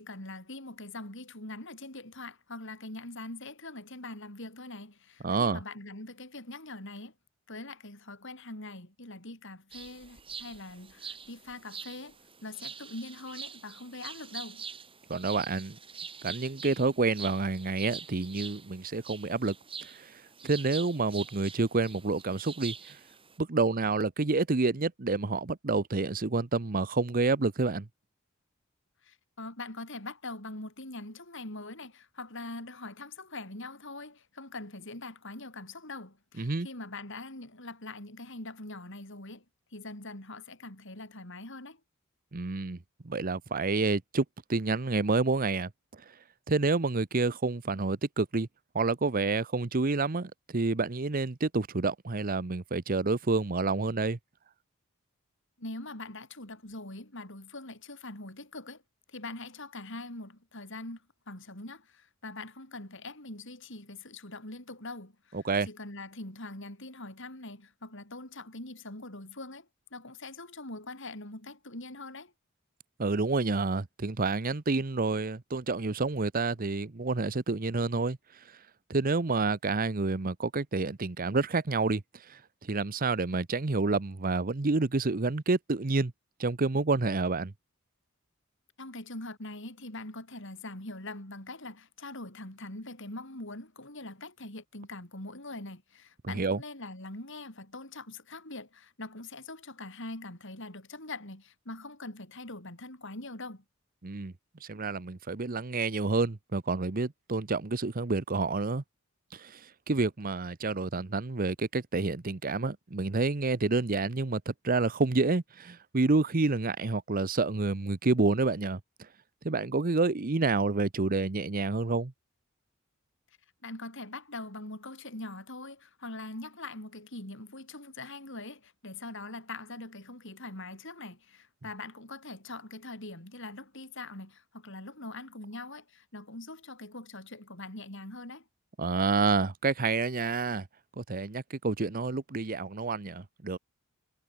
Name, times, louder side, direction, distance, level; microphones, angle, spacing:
voice 1, 0.0-7.1 7.5-14.6 29.0-39.4 39.7-41.8 55.6-58.8 59.1-72.3 88.8-103.6 123.6-138.4, left 2 dB, 65° left, 7.5 m, -43 dB
voice 2, 5.2-5.6 15.1-15.8 16.2-19.6 19.8-23.0 23.4-27.9 36.4-36.7 42.3-42.8 43.0-44.2 44.5-46.0 46.5-48.5 48.7-54.2 65.3-65.7 73.0-78.2 78.9-82.0 82.3-86.1 86.4-87.5 96.2-96.6 104.0-104.3 104.6-108.8 109.3-118.8 119.4-122.1 138.8-140.7 141.0-143.6, right 3 dB, 45° right, 0.9 m, -29 dB
sound 1, 9.7-23.4, right 6 dB, 25° right, 5.4 m, -45 dB
head